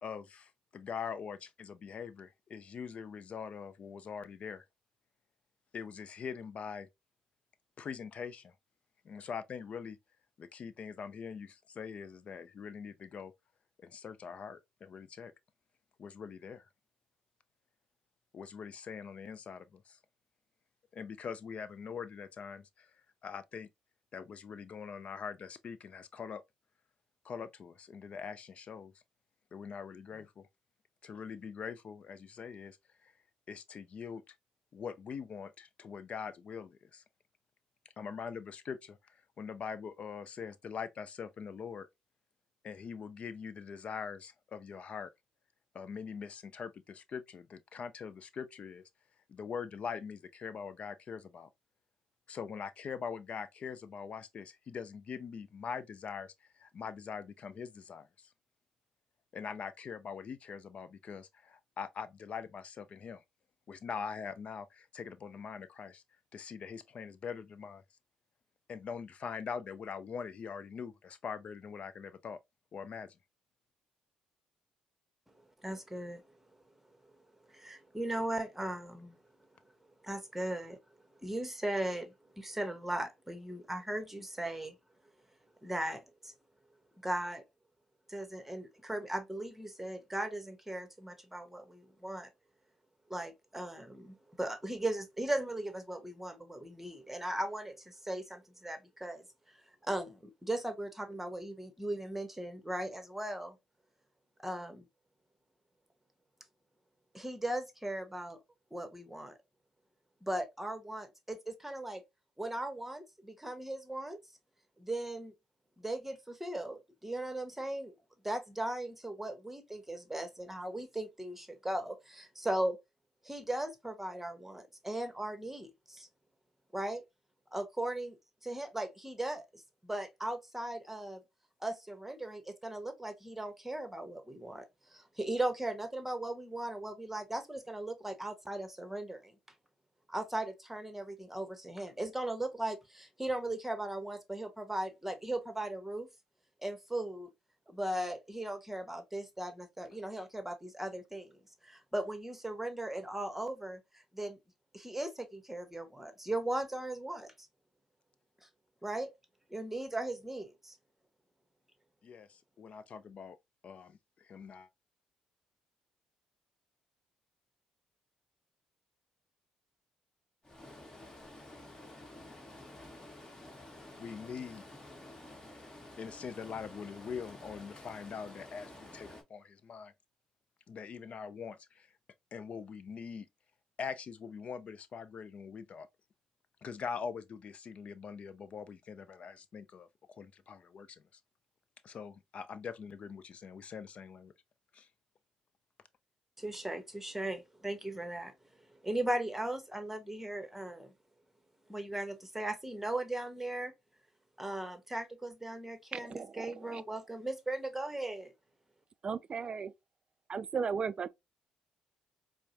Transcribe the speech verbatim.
of the guard or a change of behavior is usually a result of what was already there. It was just hidden by presentation. And so I think really the key things I'm hearing you say is, is that you really need to go and search our heart and really check what's really there, what's really saying on the inside of us. And because we have ignored it at times, I think that what's really going on in our heart that's speaking has caught up caught up to us, and then the action shows that we're not really grateful. To really be grateful, as you say, is is to yield what we want to what God's will is. I'm reminded of a scripture when the Bible uh, says, delight thyself in the Lord, and he will give you the desires of your heart. Uh, many misinterpret the scripture. The content of the scripture is the word delight means to care about what God cares about. So when I care about what God cares about, watch this, he doesn't give me my desires. My desires become his desires. And I not care about what he cares about because I, I've delighted myself in him, which now I have now taken upon the mind of Christ to see that his plan is better than mine. And only to find out that what I wanted, he already knew. That's far better than what I could ever thought or imagine. That's good. You know what? Um, that's good. You said, you said a lot, but you, I heard you say that God doesn't, and Kirby, I believe you said God doesn't care too much about what we want. Like, um, but he gives us, he doesn't really give us what we want, but what we need. And I, I wanted to say something to that because, um, just like we were talking about what you, you even mentioned, right, as well, um, he does care about what we want, but our wants, it's, it's kind of like when our wants become his wants, then they get fulfilled. Do you know what I'm saying? That's dying to what we think is best and how we think things should go. So he does provide our wants and our needs, right? According to him, like he does. But outside of us surrendering, it's going to look like he don't care about what we want. He, he don't care nothing about what we want or what we like. That's what it's going to look like outside of surrendering, outside of turning everything over to him. It's going to look like he don't really care about our wants, but he'll provide, like he'll provide a roof and food, but he don't care about this, that, and the third. You know, he don't care about these other things. But when you surrender it all over, then he is taking care of your wants. Your wants are his wants, right? Your needs are his needs. Yes. When I talk about um, him not we need, in a sense, that line up with his will, only to find out that as we take upon his mind, that even our wants and what we need actually is what we want, but it's far greater than what we thought. Because God always do the exceedingly abundantly above all we can ever think of, according to the power that works in us. So I, I'm definitely in agreement with what you're saying. We're saying the same language. Touche, touche. Thank you for that. Anybody else? I'd love to hear uh, what you guys have to say. I see Noah down there. Um, Tacticals down there. Candace, Gabriel, welcome. Miss Brenda, go ahead. Okay. I'm still at work, but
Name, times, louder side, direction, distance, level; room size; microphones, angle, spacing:
voice 1, 0.0-4.6 5.7-6.9 7.8-8.5 9.0-10.0 10.4-13.3 13.8-15.3 16.0-16.7 18.3-20.0 20.9-22.9 23.2-23.7 24.1-26.4 27.2-28.9 29.5-30.5 31.0-32.8 33.0-33.1 33.5-34.4 34.7-37.0 38.0-41.9 42.6-45.1 45.7-48.8 49.3-51.5 52.3-58.3 59.3-63.2 63.7-66.0 66.3-67.8 68.7-72.4 72.7-73.2 78.6-78.7 162.0-163.4 163.6-164.7 174.0-174.6 176.0-179.9 180.7-181.9 182.3-183.3 183.8-185.9 186.6-191.2 191.8-194.3 194.7-194.9, left 6 dB, 55° left, 0.5 m, -43 dB
voice 2, 75.6-76.2 77.5-79.2 80.0-80.8 81.2-84.7 85.6-86.3 87.0-87.4 88.1-92.3 93.1-99.2 99.8-103.6 104.4-104.9 107.1-108.4 108.7-109.4 110.2-112.0 112.4-114.2 114.8-115.3 115.8-117.9 118.2-122.8 123.2-126.1 126.7-127.0 127.5-128.2 128.4-131.2 131.6-139.3 140.1-146.1 146.6-147.3 147.7-153.8 154.1-154.4 154.7-157.3 158.8-159.1 159.5-160.7 196.4-198.3 198.7-200.9 201.7-203.7 204.4-208.3, right 1 dB, 10° right, 1.0 m, -38 dB
Stream, 170.4-179.2, left 1 dB, 25° left, 1.4 m, -51 dB
voice 3, 205.9-206.3 206.7-206.8 209.0-209.7 210.3-211.1, right 6 dB, 40° right, 0.3 m, -35 dB
4.6 x 2.1 x 2.7 m
supercardioid pair, 55°, 3 cm